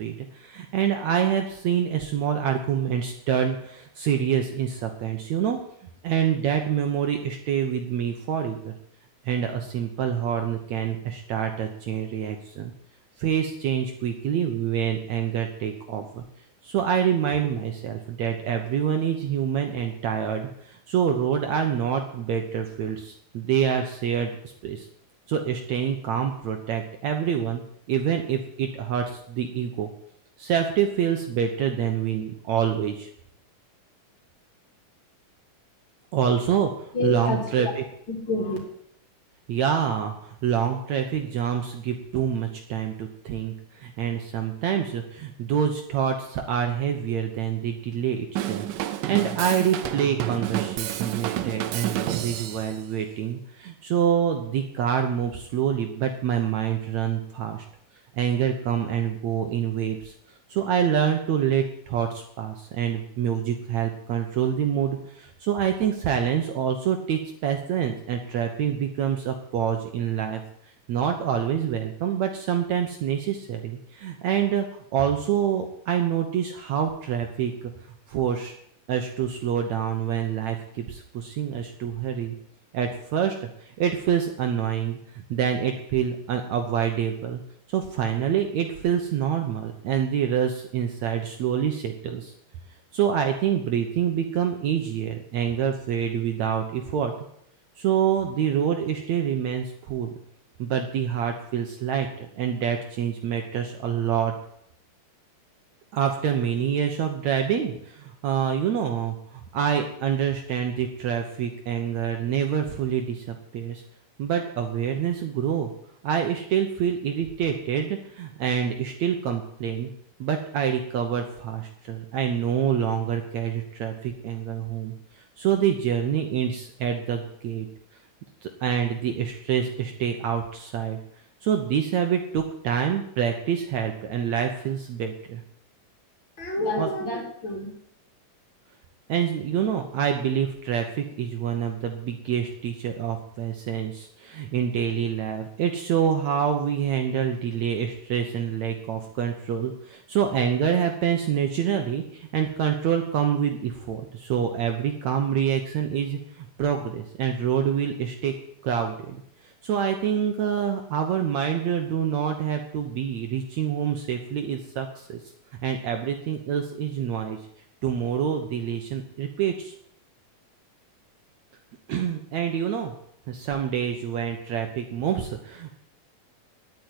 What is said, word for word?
it. And I have seen a small arguments turn serious in seconds, you know, and that memory stay with me forever. And a simple horn can start a chain reaction. Face change quickly when anger take over. So I remind myself that everyone is human and tired. So road are not battlefields, they are shared space. So staying calm protect everyone even if it hurts the ego. Safety feels better than winning always. Also, Yes, long traffic. absolutely. Go ahead. Yeah, long traffic jams give too much time to think, and sometimes those thoughts are heavier than the delay itself. And I replay conversation with that and message while waiting. So the car moves slowly, but my mind runs fast. Anger come and go in waves. So I learn to let thoughts pass, and music help control the mood. So I think silence also teaches patience, and traffic becomes a pause in life, not always welcome, but sometimes necessary. And uh, also, I notice how traffic force us to slow down when life keeps pushing us to hurry. At first, it feels annoying, then it feels unavoidable. So finally, it feels normal, and the rush inside slowly settles. So I think breathing become easier, anger fade without effort. So the road still remains full, but the heart feels lighter, and that change matters a lot. After many years of driving, uh, you know, I understand the traffic anger never fully disappears, but awareness grow. I still feel irritated and still complain, but I recover faster. I no longer carry traffic anger home. So the journey ends at the gate and the stress stay outside. So this habit took time, practice helped, and life feels better. That's Uh, that's true. And you know, I believe traffic is one of the biggest teacher of patience in daily life. It shows how we handle delay, stress, and lack of control. So anger happens naturally, and control comes with effort. So every calm reaction is progress, and road will stay crowded. So I think uh, our mind uh, do not have to be reaching home safely is success, and everything else is noise. Tomorrow the lesson repeats. And you know, some days when traffic moves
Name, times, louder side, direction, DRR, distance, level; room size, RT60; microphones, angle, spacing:
voice 1, 0.0-5.6 6.0-8.7 9.2-12.7 13.2-16.2 16.6-24.3 24.6-24.9 25.3-27.6 27.9-29.9 30.4-33.1 36.1-37.7 39.5-57.7 58.2-60.1 60.5-70.4 70.9-77.5 78.1-78.6 78.9-82.4 82.7-87.4 87.7-92.3 92.9-97.1 97.8-100.1 100.6-104.3 105.9-113.8 114.2-115.7 116.0-119.9 120.2-127.7 128.4-131.0 131.4-135.4 136.8-136.9 139.1-158.3 158.6-165.2 165.6-167.4 167.8-169.7 171.9-172.9 173.3-175.7, right 8 dB, 65° right, 5 dB, 2.1 m, -26 dB
voice 2, 36.9-37.7 38.1-38.6 136.4-137.7, left 2 dB, 35° left, 1 dB, 3.3 m, -28 dB
Drum kit / Drum, 48.4-52.8, right 13 dB, 80° right, 2.5 m, -29 dB
10.5 x 9.5 x 9.7 m, 0.71 s
omnidirectional pair, 4.0 m